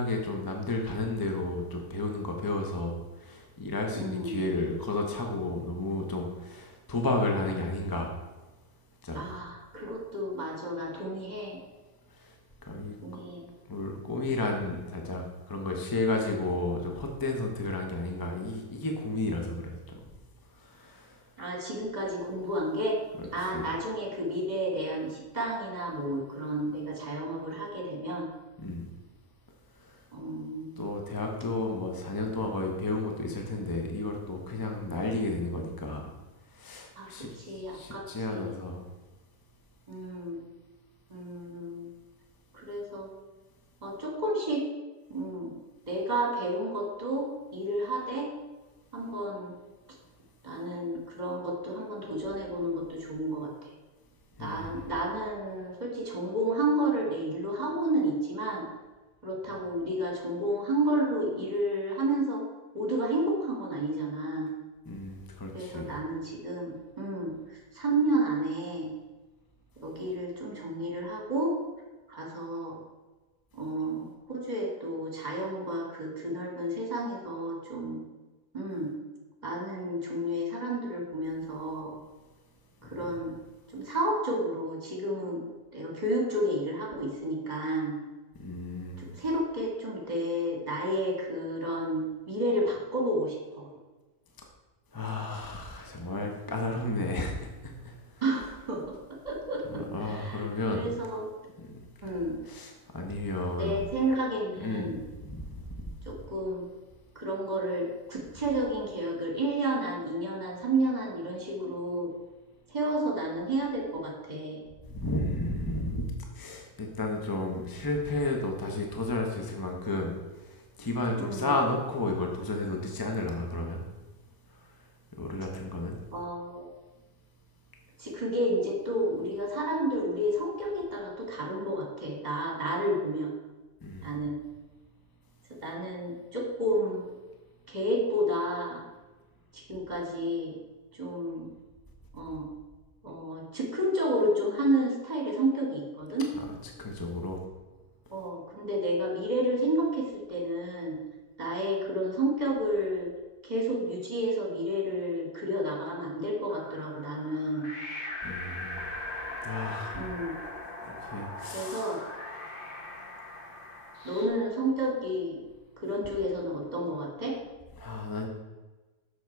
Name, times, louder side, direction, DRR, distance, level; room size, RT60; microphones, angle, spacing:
voice 1, 0.0-8.1 9.0-9.3 12.1-12.3 12.6-13.0 13.7-20.1 20.6-21.2 23.2-23.7 28.6-28.9 29.8-30.0 30.8-36.1 36.5-38.9 54.4-54.8 64.9-66.0 88.4-89.1 94.9-97.9 99.7-100.8 101.6-101.7 102.4-103.8 104.6-105.5 114.9-123.9 125.2-126.0 133.8-134.2 146.8-147.4 158.2-158.9 159.4-160.1 160.8-162.0 167.8-168.3, left 2 dB, 20° left, 2 dB, 0.6 m, -33 dB
voice 2, 3.9-4.4 9.1-11.6 13.0-13.5 21.4-23.0 23.3-28.3 30.1-30.7 37.0-37.1 37.4-38.6 39.9-40.5 41.1-41.9 42.5-43.1 43.8-44.6 45.1-45.6 45.9-48.3 48.9-49.5 50.4-53.5 54.4-58.7 59.2-62.4 62.7-64.5 65.5-68.9 69.8-71.5 72.1-72.8 73.5-78.0 78.5-78.9 79.4-82.0 82.8-83.4 83.7-85.5 85.7-88.0 89.0-93.7 98.2-101.3 102.0-102.4 103.5-105.0 106.1-106.6 107.2-112.1 112.7-114.6 121.2-121.5 126.1-126.7 128.0-133.3 134.0-134.4 135.6-137.0 137.7-138.8 139.5-140.6 140.9-141.5 142.1-142.5 143.0-146.3 148.1-151.0 151.4-153.1 153.4-157.7 159.9-160.3 161.5-162.0 164.0-165.4 165.8-167.4, right 1 dB, 25° right, -1 dB, 1.9 m, -31 dB
sound 1, 156.5-164.3, left 2 dB, 40° left, 1.0 m, -40 dB
7.2 x 6.6 x 4.6 m, 1.2 s
omnidirectional pair, 1.8 m